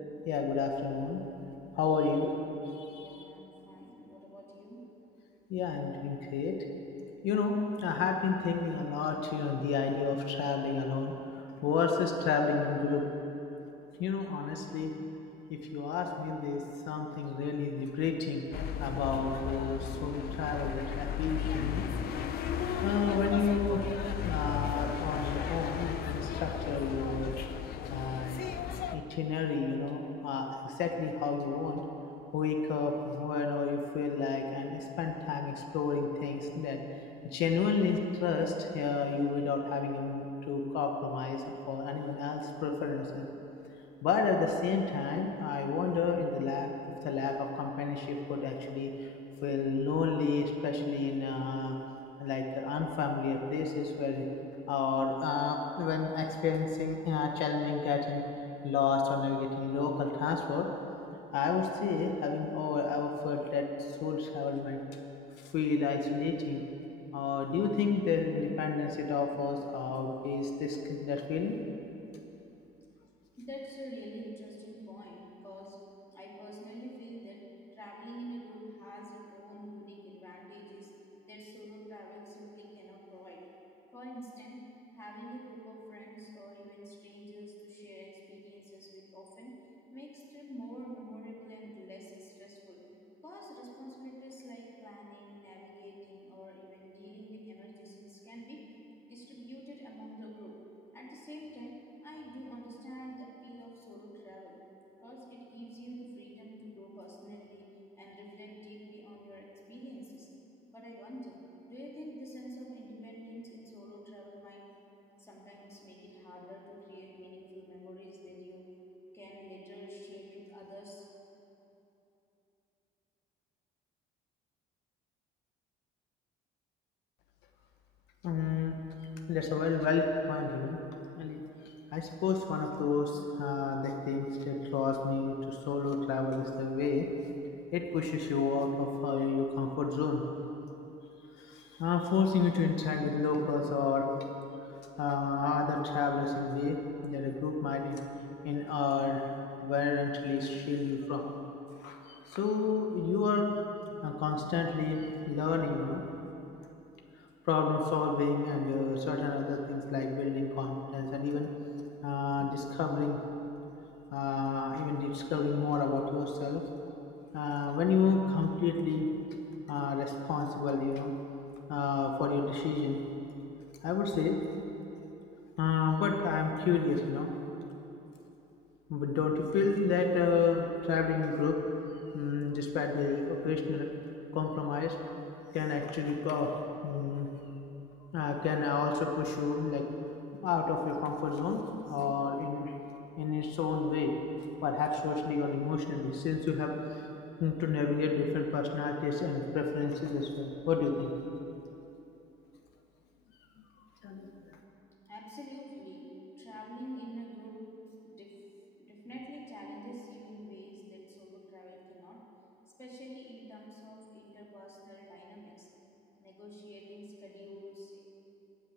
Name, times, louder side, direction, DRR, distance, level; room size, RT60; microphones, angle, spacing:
voice 1, 0.2-1.2 1.7-2.3 2.8-3.2 5.5-6.6 7.2-13.0 14.0-14.9 15.5-18.4 18.7-21.9 22.8-23.8 24.2-27.3 27.8-28.4 28.9-31.8 32.3-36.8 37.3-43.2 44.0-46.7 47.0-49.1 49.4-51.8 52.2-54.2 54.7-58.2 58.6-60.7 61.3-63.7 64.0-64.8 65.4-66.6 67.1-71.6 128.2-128.8 129.3-130.8 131.1-131.4 131.9-137.1 137.7-140.2 141.4-144.1 145.0-146.8 147.0-148.0 148.4-149.3 149.6-151.3 151.8-153.6 154.0-156.0 157.4-161.5 162.0-163.2 164.1-166.6 167.3-169.1 169.7-171.1 171.7-173.0 173.8-174.4 175.6-177.3 178.9-181.6 182.1-183.9 184.3-185.1 185.5-186.5 186.8-187.3 188.1-189.9 190.4-191.6 191.9-192.8 193.2-194.1 194.6-197.0 197.4-201.1 204.0-204.3, left 5 dB, 90° left, 4 dB, 1.1 m, -31 dB
voice 2, 1.9-2.3 2.9-4.8 73.4-75.8 76.1-77.4 77.7-83.4 83.9-84.6 84.9-89.5 89.9-98.6 99.1-100.6 100.9-104.6 105.0-107.7 107.9-110.3 110.7-111.4 111.7-114.6 115.2-118.6 119.1-121.1 205.0-206.1 206.4-207.6 207.9-208.4 208.8-212.2 212.8-215.7 216.2-218.0, equal, 15° left, -4 dB, 3.1 m, -48 dB
sound 1, 18.5-29.0, left 9 dB, 65° left, 0.6 m, -35 dB
14.5 x 6.4 x 8.8 m, 3.0 s
cardioid pair, 110°, 17 cm